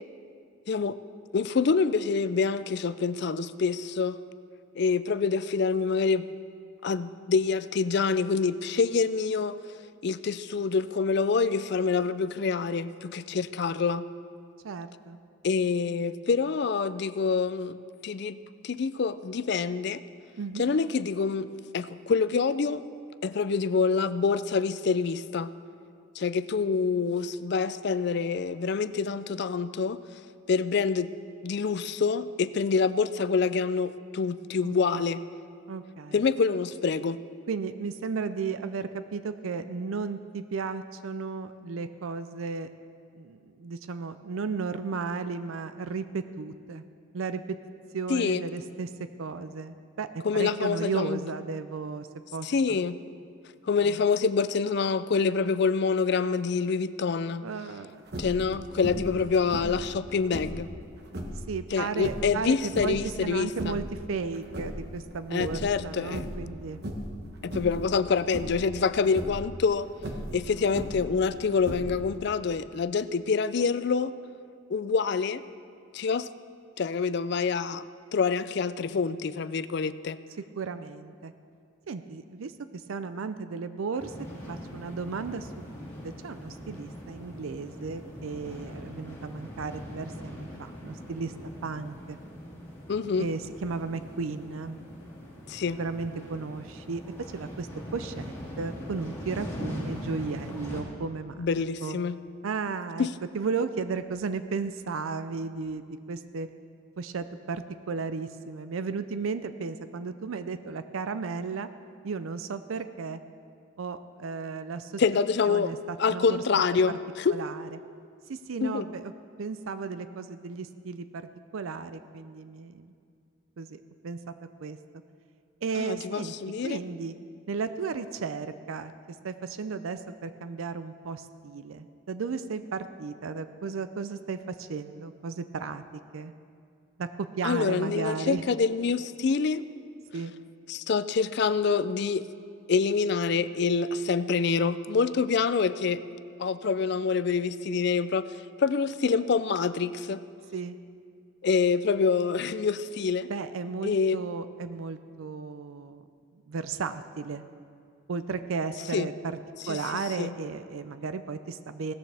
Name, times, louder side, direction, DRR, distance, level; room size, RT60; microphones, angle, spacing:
voice 1, 0.7-1.0 1.3-4.2 4.8-6.2 6.8-9.6 10.0-14.1 15.4-18.4 18.6-20.0 20.6-21.5 21.7-22.8 23.2-25.5 26.2-30.0 30.5-31.1 31.4-35.2 36.1-37.2 48.1-48.4 50.2-51.2 52.4-53.0 53.7-57.4 58.2-60.7 61.7-63.8 65.3-66.3 67.4-69.9 70.3-74.1 74.7-75.4 75.9-76.3 76.8-77.9 78.1-80.2 92.9-93.3 95.5-95.8 101.4-102.2 103.0-103.1 115.0-117.4 118.6-118.9 125.8-126.8 137.4-139.7 140.7-142.2 142.7-146.0 146.4-148.2 148.6-150.2 151.4-153.3 153.8-154.2 158.9-159.1 159.7-159.8 160.2-160.3, left 5 dB, 55° left, 14 dB, 0.4 m, -26 dB
voice 2, 14.6-15.2 20.4-20.6 34.6-35.0 35.7-36.1 37.5-42.7 43.1-46.8 47.1-47.6 47.9-48.9 49.2-52.8 53.8-54.0 57.4-58.0 61.5-62.6 62.8-66.8 80.6-81.3 81.9-82.5 82.9-84.1 84.5-91.3 91.6-92.2 93.2-94.8 95.8-97.0 97.3-102.0 102.4-103.1 103.3-106.5 107.0-111.7 112.0-113.2 113.8-115.0 115.5-116.4 117.3-117.7 118.3-119.1 119.4-121.2 121.5-122.9 123.6-124.3 124.6-124.8 125.6-126.3 126.6-127.2 127.5-128.9 129.2-135.8 136.1-136.3 137.0-138.4 140.1-140.3 150.5-150.8 153.3-156.0 156.3-157.4 158.1-159.4 159.7-161.9, right 4 dB, 80° right, 11 dB, 0.5 m, -34 dB
sound 1, 58.1-58.5 58.8-59.2 59.5-60.6 61.1-61.4 62.0-63.1 63.4-64.0 64.3-65.1 65.4-65.8 66.1-66.5 66.8-67.2 67.5-67.9 68.3-68.7 69.1-69.4 70.0-71.1 71.6-72.2, equal, 50° right, 1.3 m, -36 dB
sound 2, 84.0-100.8, equal, 15° left, 2.3 m, -41 dB
17.5 x 13.5 x 3.4 m, 2.3 s
head